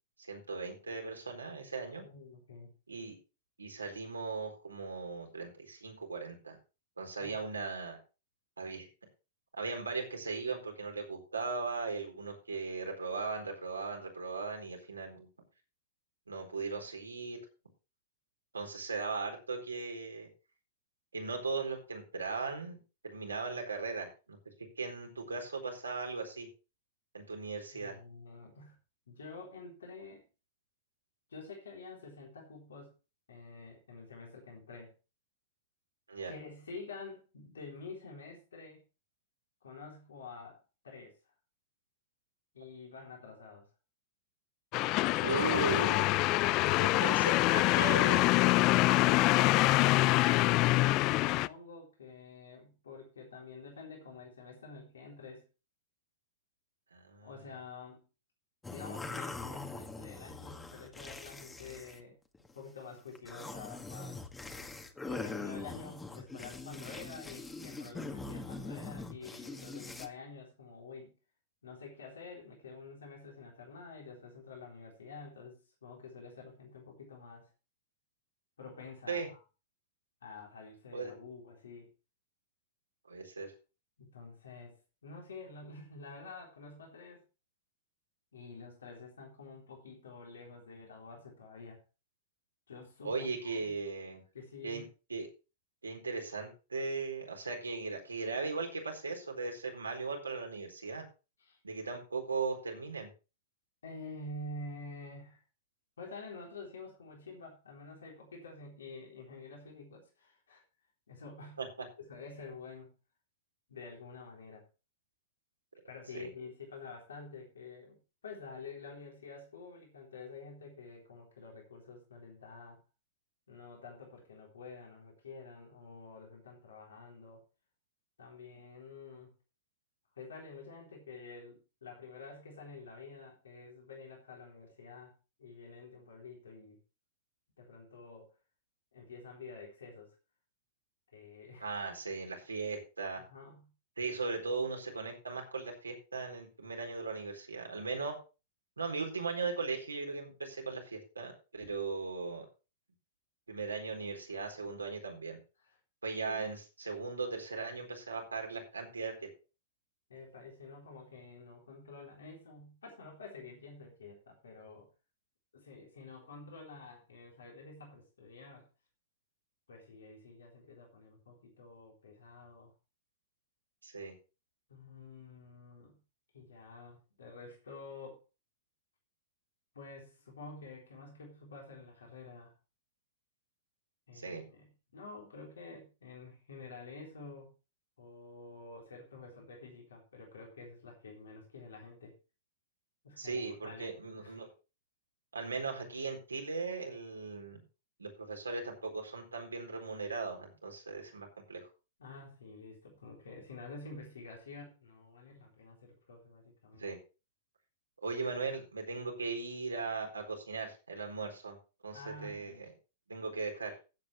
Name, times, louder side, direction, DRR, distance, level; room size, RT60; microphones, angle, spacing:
voice 1, 0.2-2.1 2.9-3.1 3.6-6.6 7.0-8.0 8.6-8.9 9.5-15.3 16.3-17.4 18.5-20.3 21.1-22.8 23.0-24.4 24.8-26.5 27.1-28.0 36.1-36.3 45.2-46.1 46.8-48.3 56.9-57.3 79.1-79.3 80.9-81.1 83.1-83.5 93.0-94.2 94.6-94.8 95.1-95.3 95.8-101.0 101.6-103.1 111.6-111.7 116.1-116.3 141.6-143.3 144.0-148.1 148.8-152.4 153.5-155.4 156.0-159.1 173.8-174.1 184.1-184.4 193.2-194.5 195.3-197.6 198.0-201.7 206.8-207.0 208.0-211.6 211.8-212.7 213.1-213.7, right 4 dB, 85° right, 3 dB, 4.2 m, -38 dB
voice 2, 2.0-2.7 7.2-7.4 27.7-28.8 29.1-30.2 31.3-32.9 33.3-34.9 36.2-38.8 39.6-41.1 42.5-43.7 49.0-55.4 57.2-58.1 58.7-62.2 62.5-64.2 65.1-71.1 71.6-77.5 78.6-79.4 80.2-81.9 84.0-87.2 88.3-91.8 92.7-93.7 94.3-94.9 101.4-101.6 103.8-105.4 106.0-110.6 111.1-111.6 112.0-112.9 113.7-114.6 115.8-122.8 123.5-127.4 128.2-129.3 130.2-135.1 135.4-136.8 137.6-138.3 138.9-140.1 141.1-141.7 143.2-143.7 155.6-155.8 156.2-156.5 160.1-164.9 165.5-168.7 169.7-172.7 174.7-176.0 176.3-178.2 179.7-182.5 184.1-187.5 188.0-192.2 193.0-194.4 202.0-206.9 211.9-212.7, left 4 dB, 75° left, -1 dB, 3.9 m, -49 dB
sound 1, 44.7-51.5, left 19 dB, 40° left, 0.5 m, -25 dB
sound 2, 58.6-62.0 62.3-62.7 63.1-70.1, left 3 dB, 10° left, 1.7 m, -43 dB
15.0 x 8.7 x 3.3 m, 0.31 s
figure-of-eight pair, 100°, 0 cm